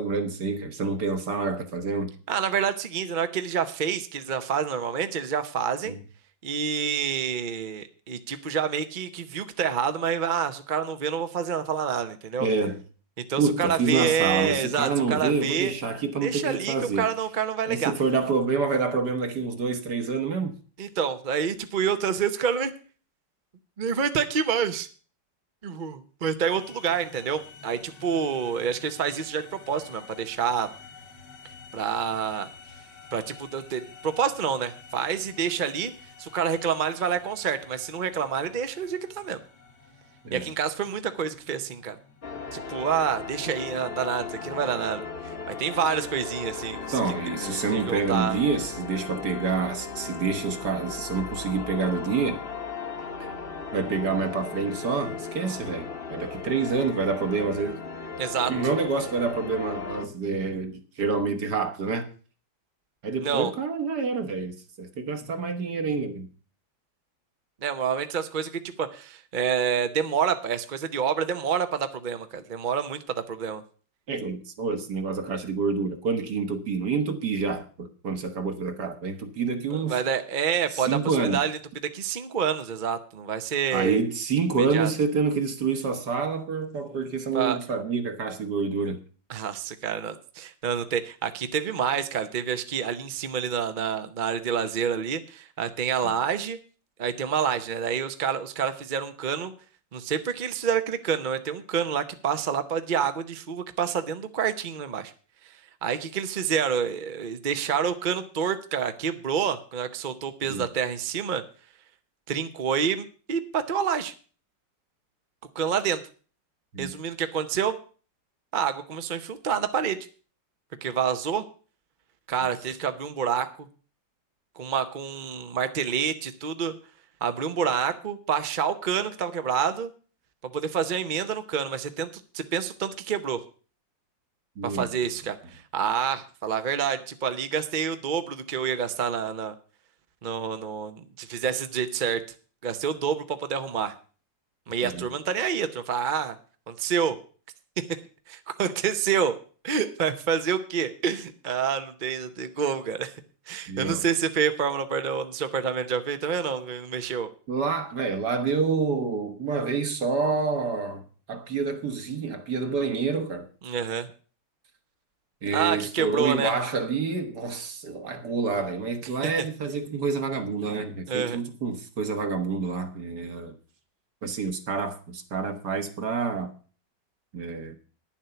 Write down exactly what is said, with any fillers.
lembrando disso aí, cara, pra você não pensar na hora que tá fazendo. Ah, na verdade é o seguinte, na hora que ele já fez, que eles já fazem normalmente, eles já fazem e, e tipo, já meio que, que viu que tá errado, mas ah, se o cara não vê, eu não vou fazer nada, falar nada, entendeu? É. Então se o Puta, cara fiz vê, na sala. é, Se o cara exato, se o não cara vê, eu vou vê, deixar aqui pra não ter deixa que ali que o cara refazer. não, o cara não vai Mas se negar. for dar problema, vai dar problema daqui uns dois, três anos mesmo? Então, daí, tipo, e outras vezes o cara nem, nem vai estar aqui mais. Eu vou. Vai estar em outro lugar, entendeu? Aí, tipo, eu acho que eles fazem isso já de propósito mesmo, pra deixar. Pra. Pra, tipo, ter. Propósito não, né? Faz e deixa ali. Se o cara reclamar, eles vai lá e conserta. Mas se não reclamar, ele deixa do jeito que tá mesmo. E aqui em casa foi muita coisa que fez assim, cara. Tipo, ah, deixa aí, não dá nada, isso aqui não vai dar nada. Mas tem várias coisinhas assim. Então, que, se você não pega no dia, se deixa pra pegar, se deixa os caras, se você não conseguir pegar no dia, vai pegar mais pra frente só, esquece, velho. Vai daqui três anos, vai dar problema às vezes. Exato. Não é um negócio que vai dar problema de, geralmente rápido, né? Aí depois não. O cara já era, velho. Você tem que gastar mais dinheiro ainda, velho. É, normalmente essas coisas que, tipo, é, demora, essa coisa de obra demora pra dar problema, cara. Demora muito pra dar problema. É, olha esse negócio da caixa de gordura. Quando que entupir? Não ia entupir já, quando você acabou de fazer a casa. Vai entupir daqui uns Vai dar, é, pode dar a cinco possibilidade anos. de entupir daqui cinco anos, exato. Não vai ser Aí, cinco anos imediato. você tendo que destruir sua sala por, por- porque você não Pra- sabia que a caixa de gordura. Nossa, cara, não, não, não tem. Aqui teve mais, cara. Teve, acho que ali em cima, ali na, na, na área de lazer ali, ah, tem a laje, aí tem uma laje, né? Daí os caras os cara fizeram um cano, não sei por que eles fizeram aquele cano, não. Mas tem um cano lá que passa lá pra, de água de chuva que passa dentro do quartinho lá embaixo. Aí o que, que eles fizeram? Eles deixaram o cano torto, cara. Quebrou, na hora que soltou o peso da terra em cima, trincou e, e bateu a laje, com o cano lá dentro. Resumindo o que aconteceu, a água começou a infiltrar na parede, porque vazou. Cara, teve que abrir um buraco com uma com um martelete e tudo, abrir um buraco pra achar o cano que tava quebrado, pra poder fazer uma emenda no cano. Mas você tenta, você pensa o tanto que quebrou pra fazer isso, cara. Ah, falar a verdade, tipo, ali gastei o dobro do que eu ia gastar na, na- no, no- se fizesse do jeito certo. Gastei o dobro pra poder arrumar. Mas a turma não tá nem aí, a turma fala, ah, aconteceu. Aconteceu. Vai fazer o quê? Ah, não tem, não tem como, cara. Eu não Não. sei se você fez reforma no, apart- no seu apartamento já fez também ou não? Não mexeu? Lá, velho, lá deu uma vez só a pia da cozinha, a pia do banheiro, cara. Aham. Ah, É, que estourou quebrou, né? embaixo ali, nossa, largou lá, velho. Mas lá é de fazer com coisa vagabunda, né? É feito Aham. tudo com coisa vagabunda lá. É, assim, os cara, os cara faz pra,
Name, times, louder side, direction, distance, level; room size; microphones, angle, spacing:
voice 1, 0.0-2.1 5.9-6.0 12.4-12.8 13.4-17.1 17.7-20.5 40.2-40.5 46.9-52.4 53.2-53.3 53.7-57.8 58.5-62.1 63.0-66.3 74.1-80.0 80.7-81.4 83.7-89.0 110.5-110.6 116.7-116.9 134.6-134.9 144.8-145.1 153.7-154.0 157.5-161.0 161.3-163.5 165.4-173.6 174.2-176.5 177.3-177.8, right 4 dB, 60° right, 2.0 m, -27 dB
voice 2, 2.3-5.9 6.4-12.5 13.3-15.7 16.2-17.9 20.8-22.7 23.8-24.9 25.6-30.7 31.7-32.5 33.1-35.9 36.2-39.4 40.3-42.0 42.5-47.0 47.7-48.4 58.2-58.5 63.2-63.5 67.6-68.5 68.8-73.0 73.3-73.6 79.7-81.6 81.9-84.0 84.6-84.9 87.3-87.6 89.3-96.6 97.0-99.5 99.9-105.1 105.8-111.4 112.3-114.1 115.5-116.0 116.8-117.8 118.5-120.0 120.8-121.4 122.3-123.7 124.6-126.7 127.2-129.9 130.4-132.1 132.3-133.4 134.6-139.5 140.2-142.2 142.6-143.9 144.7-146.3 146.7-147.2 148.3-149.4 149.6-153.1 153.5-157.3 163.6-164.1 165.5-166.5 171.1-171.4, right 7 dB, 45° right, 0.6 m, -28 dB
sound 1, 26.5-44.5, left 5 dB, 90° left, 2.9 m, -50 dB
sound 2, 42.2-60.1, left 5 dB, 35° left, 1.1 m, -36 dB
10.5 x 7.4 x 6.8 m
omnidirectional pair, 2.0 m